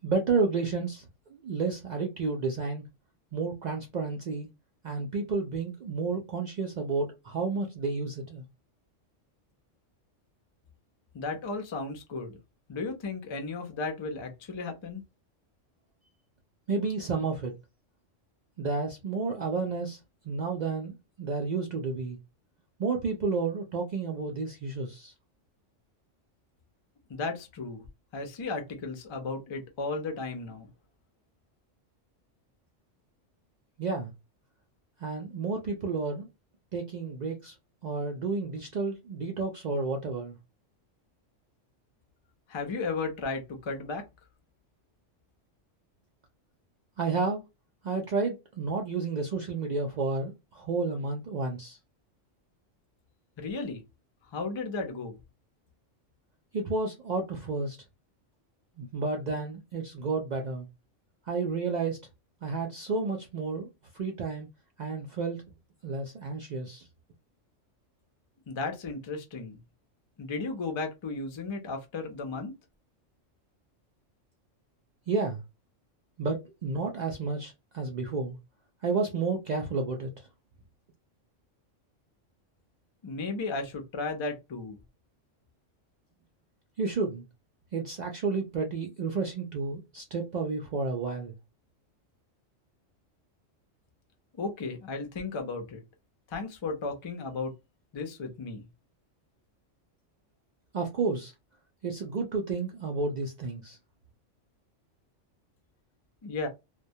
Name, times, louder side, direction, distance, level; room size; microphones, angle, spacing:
voice 1, 0.0-1.1 1.3-2.9 3.3-4.5 4.8-8.4 16.7-17.5 18.6-20.0 20.2-22.2 22.8-25.1 33.8-34.1 35.0-36.3 36.7-37.6 37.8-40.4 47.0-47.4 47.8-51.8 56.5-57.8 58.8-60.7 61.3-62.0 62.4-63.7 63.9-64.5 64.8-65.5 65.8-66.9 75.1-75.4 76.2-78.4 78.8-80.1 86.8-87.2 87.7-91.3 100.7-101.3 101.8-103.8, right 4 dB, 90° right, 0.3 m, -31 dB
voice 2, 11.1-12.3 12.7-15.0 27.1-27.8 28.1-30.7 42.5-44.0 53.4-53.8 54.3-55.2 68.5-69.6 70.2-72.5 83.0-84.8 94.3-95.8 96.3-97.5 97.9-98.6 106.2-106.5, left 3 dB, 50° left, 0.3 m, -34 dB
2.2 x 2.1 x 2.6 m
omnidirectional pair, 1.3 m